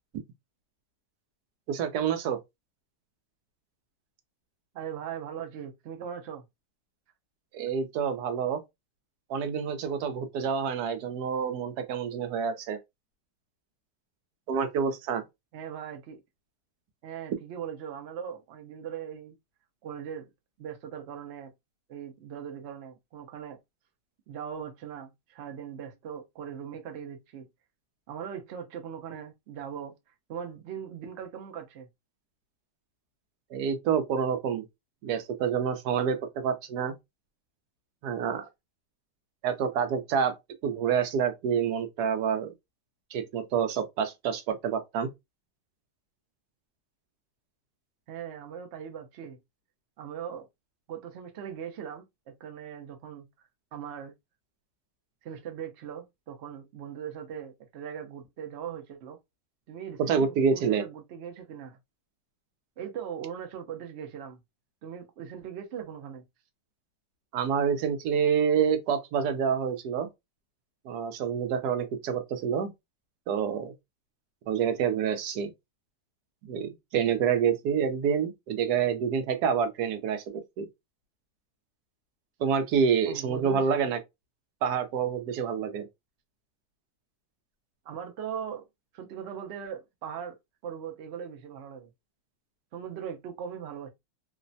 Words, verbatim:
তুষার, কেমন আছো? আরে ভাই, ভালো আছি। তুমি কেমন আছো? এই তো ভালো। অনেকদিন হচ্ছে কোথাও ঘুরতে যাওয়া হয় না, এই জন্য মনটা কেমন জানি হয়ে আছে। তোমার কি অবস্থা? হ্যাঁ ভাই, ঠিক। হ্যাঁ, ঠিকই বলেছো। আমারও অনেকদিন ধরে এই কলেজের ব্যস্ততার কারণে, এই দৌড়াদৌড়ির কারণে কোনোখানে যাওয়া হচ্ছে না। সারাদিন ব্যস্ত করে রুমে কাটিয়ে দিচ্ছি। আমারও ইচ্ছে হচ্ছে কোনোখানে যাব। তোমার দিন দিনকাল কেমন কাটছে? এই তো কোনো রকম, ব্যস্ততার জন্য সময় বের করতে পারছি না। হ্যাঁ, এত কাজের চাপ, একটু ঘুরে আসলে আর কি মনটা আবার ঠিক মতো সব কাজ টাজ করতে পারতাম। হ্যাঁ, আমিও তাই ভাবছি। আমিও গত সেমিস্টারে গিয়েছিলাম এখানে, যখন আমার সেমিস্টার ব্রেক ছিল, তখন বন্ধুদের সাথে একটা জায়গায় ঘুরতে যাওয়া হয়েছিল। তুমি কোথায় রিসেন্টলি ঘুরতে কোনো গিয়েছিলে? জায়গায় ঘুরতে গিয়েছো কিনা? এই তো অরুণাচল প্রদেশ গিয়েছিলাম। তুমি রিসেন্টলি গিয়েছিলে কোনোখানে? আমার রিসেন্টলি কক্সবাজার যাওয়া হয়েছিল। আহ, সমুদ্র দেখার অনেক ইচ্ছা করতেছিল, তো ওই জায়গা থেকে ঘুরে আসছি। ওই ট্রেনে করে গেছি একদিন, ওই জায়গায় দুদিন থেকে আবার ট্রেনে করে এসে পড়ছি। তোমার কি ও, সমুদ্র বন্ধুদের ভালো লাগে সাথে। না পাহাড় পর্বত বেশি ভালো লাগে? আমার তো সত্যি কথা বলতে পাহাড় পর্বত এগুলোই বেশি ভালো লাগে। সমুদ্র একটু কমই ভালোবাসি।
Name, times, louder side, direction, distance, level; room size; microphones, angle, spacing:
voice 1, 1.7-2.4 7.5-8.6 9.3-12.8 14.5-15.2 33.5-34.6 35.0-36.9 38.0-38.5 39.4-40.4 40.6-42.5 43.1-45.1 60.1-60.8 67.3-70.1 70.8-72.7 73.3-73.7 74.5-75.5 76.4-80.7 82.4-84.0 84.6-85.9, right 7 dB, 70° right, 1.1 m, -27 dB
voice 2, 4.7-6.4 15.5-16.2 17.0-19.4 19.8-20.2 20.6-21.5 21.9-23.6 24.3-27.5 28.1-30.0 30.3-31.9 48.1-49.4 50.0-50.5 50.9-53.3 53.7-54.1 55.2-59.2 59.7-61.8 62.8-64.4 64.8-66.2 83.0-83.7 87.8-88.6 88.9-90.3 90.6-91.9 92.7-93.9, right 8 dB, 90° right, 0.5 m, -40 dB
3.1 x 2.0 x 2.5 m
omnidirectional pair, 1.9 m